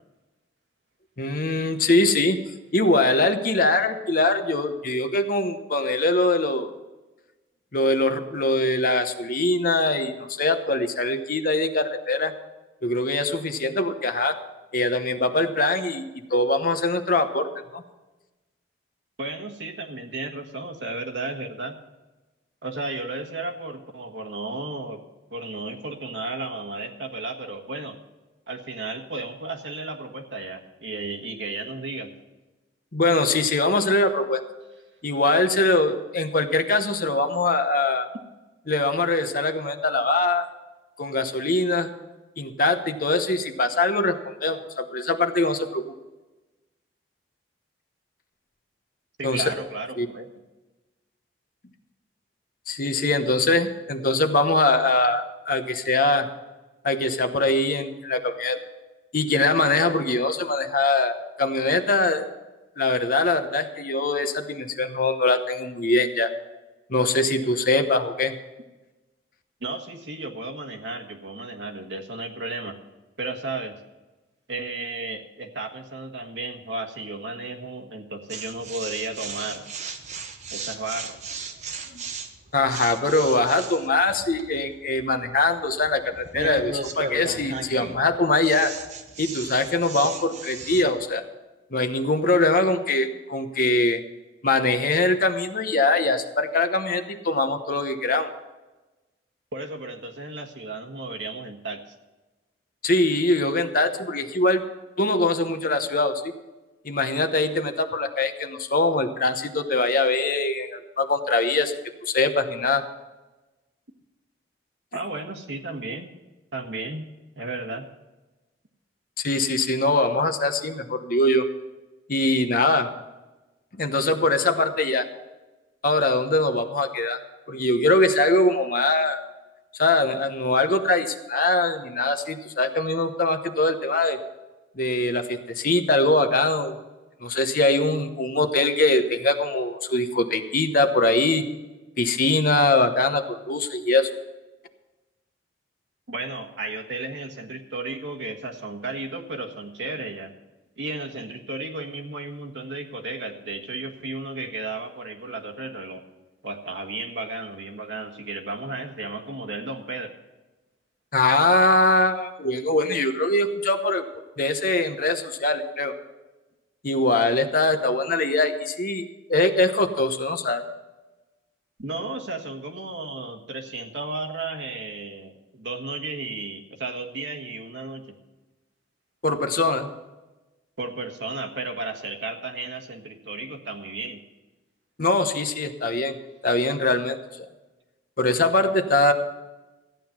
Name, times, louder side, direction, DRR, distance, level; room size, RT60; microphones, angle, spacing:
voice 1, 1.2-2.4 2.7-6.7 7.7-12.3 12.8-14.4 14.7-16.0 16.3-17.8 32.9-34.4 35.0-38.1 38.7-40.5 41.0-41.9 42.4-45.9 49.2-49.4 50.0-50.1 52.7-56.3 56.8-58.6 59.1-62.3 62.8-66.3 66.9-68.3 81.9-82.0 82.5-88.7 89.2-91.2 91.7-94.0 94.4-98.3 102.8-104.6 105.0-106.3 106.8-111.7 112.0-112.8 119.2-121.4 122.1-122.9 123.8-125.0 125.8-127.2 127.5-129.2 129.8-134.2 134.8-136.7 137.2-141.4 142.0-144.1 161.1-164.0 164.4-165.9 166.8-170.6 179.2-179.9 185.0-186.2 186.4-187.2 188.2-189.1, left 2 dB, 50° left, 8 dB, 1.0 m, -22 dB
voice 2, 19.2-21.8 22.6-25.0 25.3-28.0 28.5-32.1 49.2-50.3 69.6-72.7 73.2-73.8 74.5-79.6 80.5-81.2 90.0-90.1 99.5-101.8 114.9-116.1 116.5-117.1 117.4-117.9 146.1-150.3 150.8-156.0 156.4-160.1 171.8-178.1 180.8-184.2, right 2 dB, 85° right, 3 dB, 1.5 m, -33 dB
sound 1, 78.3-90.8, right 4 dB, 40° right, 1.1 m, -36 dB
14.5 x 9.2 x 5.9 m, 1.1 s
head